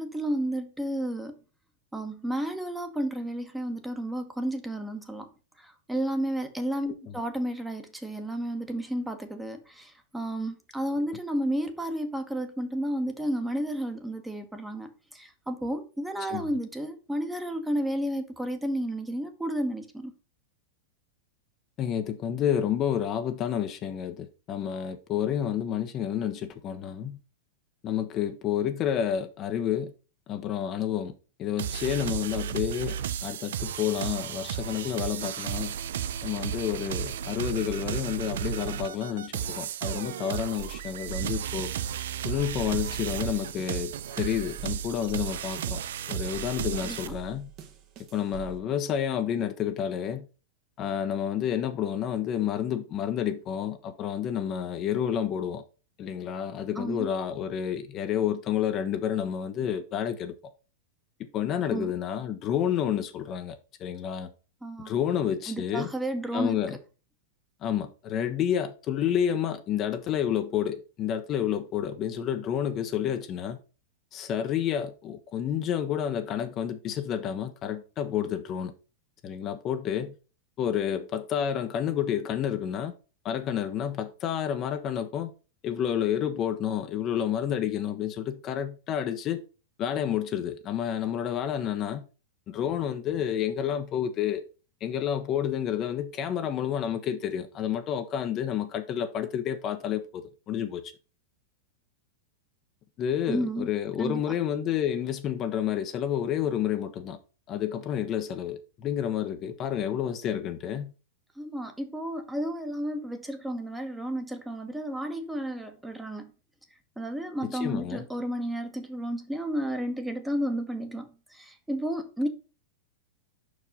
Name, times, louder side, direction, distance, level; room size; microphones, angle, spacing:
voice 1, 0.0-1.3 1.9-5.3 5.9-20.1 46.8-47.0 56.8-57.1 61.7-61.9 64.6-64.9 65.5-66.6 103.3-103.7 104.0-104.2 111.4-116.3 117.0-122.3, right 1 dB, 5° right, 1.1 m, -32 dB
voice 2, 21.8-27.2 27.8-29.9 30.3-31.1 31.4-35.7 36.2-41.7 42.2-45.8 46.1-47.5 48.1-50.3 50.8-55.6 56.0-60.4 61.2-64.3 64.9-65.9 66.3-66.8 67.6-73.6 74.1-78.7 79.2-80.1 80.6-82.9 83.2-85.3 85.6-89.4 89.8-92.1 92.5-94.4 94.8-100.9 103.0-107.2 107.5-110.9 117.4-118.0, left 9 dB, 35° left, 0.8 m, -30 dB
sound 1, 31.6-47.1, right 9 dB, 75° right, 0.5 m, -34 dB
sound 2, 40.6-48.6, right 9 dB, 45° right, 1.2 m, -44 dB
5.4 x 4.9 x 5.2 m
hypercardioid pair, 120°, 0 cm